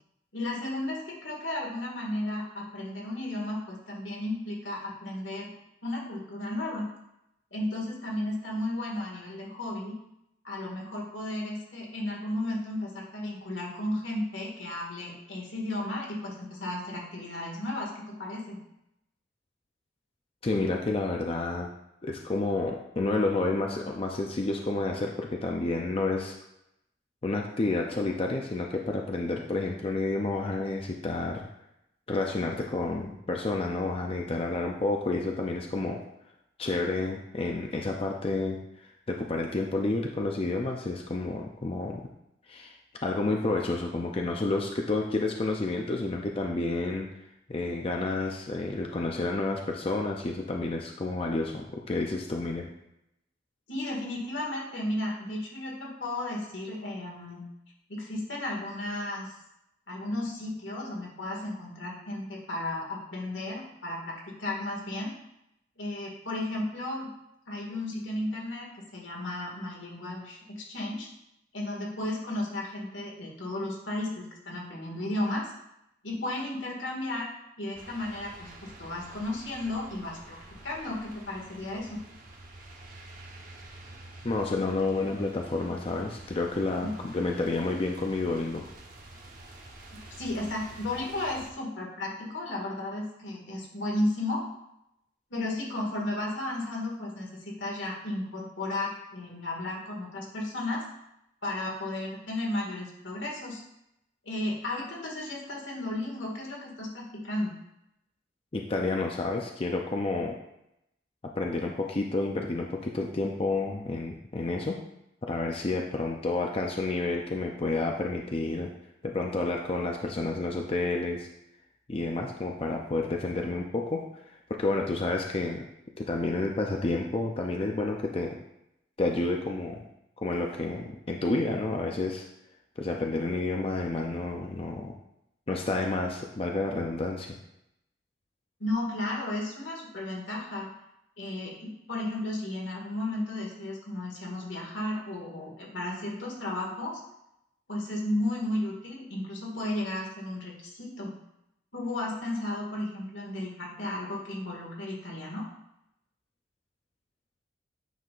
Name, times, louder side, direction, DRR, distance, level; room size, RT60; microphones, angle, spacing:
voice 1, 0.3-5.5 5.8-6.9 7.5-9.9 10.4-18.6 53.7-57.4 57.9-59.3 59.9-65.1 65.8-67.1 67.5-71.1 71.5-75.5 76.0-77.3 77.6-80.4 80.6-82.0 86.8-86.9 90.1-94.4 95.3-100.8 101.4-103.6 104.2-107.5 138.6-140.7 141.2-147.0 147.7-151.2 151.7-155.5, left 1 dB, 85° left, -2 dB, 2.0 m, -34 dB
voice 2, 20.4-21.7 22.0-26.4 27.2-31.4 32.1-36.0 36.6-38.6 39.1-42.0 42.5-42.7 43.0-47.1 47.5-52.7 84.2-88.7 108.5-110.4 111.4-114.8 115.2-118.7 119.0-121.3 121.9-125.6 126.0-128.4 129.0-129.8 130.2-132.3 132.8-134.9 135.5-137.4, left 2 dB, 30° left, 1 dB, 0.5 m, -30 dB
sound 1, 77.7-91.5, right 2 dB, 45° right, 1.0 m, -48 dB
9.2 x 5.6 x 2.5 m, 0.83 s
head